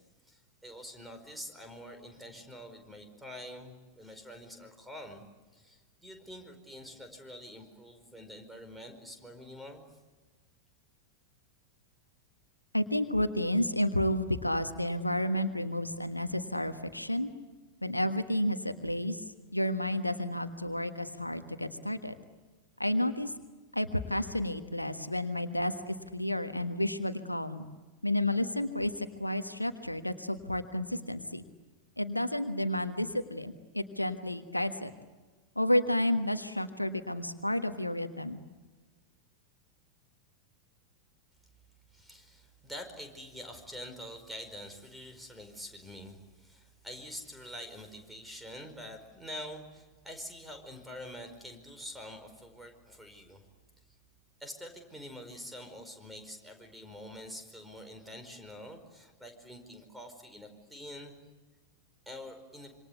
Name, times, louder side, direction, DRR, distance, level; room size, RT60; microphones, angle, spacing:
voice 1, 0.2-5.2 5.5-9.8 41.9-53.4 54.4-61.1 62.0-62.7, equal, 5° right, 6 dB, 5.0 m, -46 dB
voice 2, 12.7-17.3 17.8-19.2 19.5-22.1 22.8-23.3 23.7-27.6 28.0-31.4 32.0-34.9 35.5-38.4, left 1 dB, 85° left, 9 dB, 1.4 m, -31 dB
27.0 x 25.0 x 8.3 m, 1.3 s
figure-of-eight pair, 90°, 0 cm